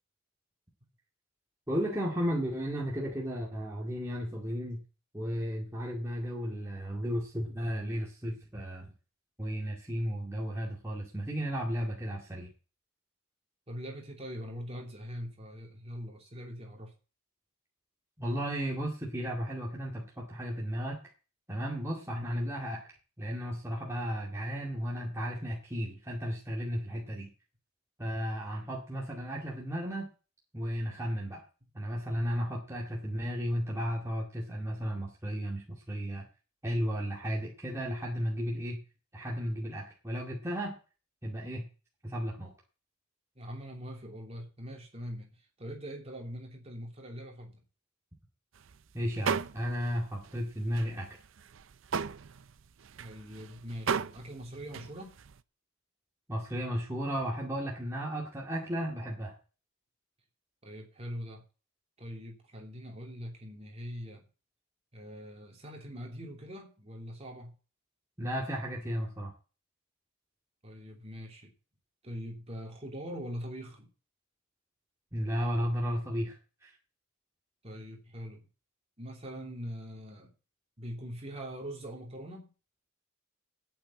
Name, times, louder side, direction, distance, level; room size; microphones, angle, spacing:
voice 1, 1.7-4.8 5.1-8.9 9.4-12.5 18.2-21.0 21.5-22.8 23.2-27.3 28.0-30.1 30.5-31.4 31.7-36.2 36.6-38.8 39.1-40.7 41.2-41.6 42.0-42.5 48.9-51.1 56.3-59.3 68.2-69.3 75.1-76.7, equal, 15° right, 2.2 m, -34 dB
voice 2, 13.7-16.9 22.1-22.5 43.3-45.3 45.6-47.6 53.0-55.2 60.6-61.4 62.0-64.3 64.9-67.5 70.6-71.5 72.0-73.9 77.6-78.4 79.0-80.3 80.8-82.5, equal, 30° right, 3.0 m, -42 dB
sound 1, 48.6-48.8 49.1-50.0 50.2-50.4 50.7-55.4, right 6 dB, 60° right, 0.5 m, -35 dB
8.8 x 8.6 x 8.4 m
head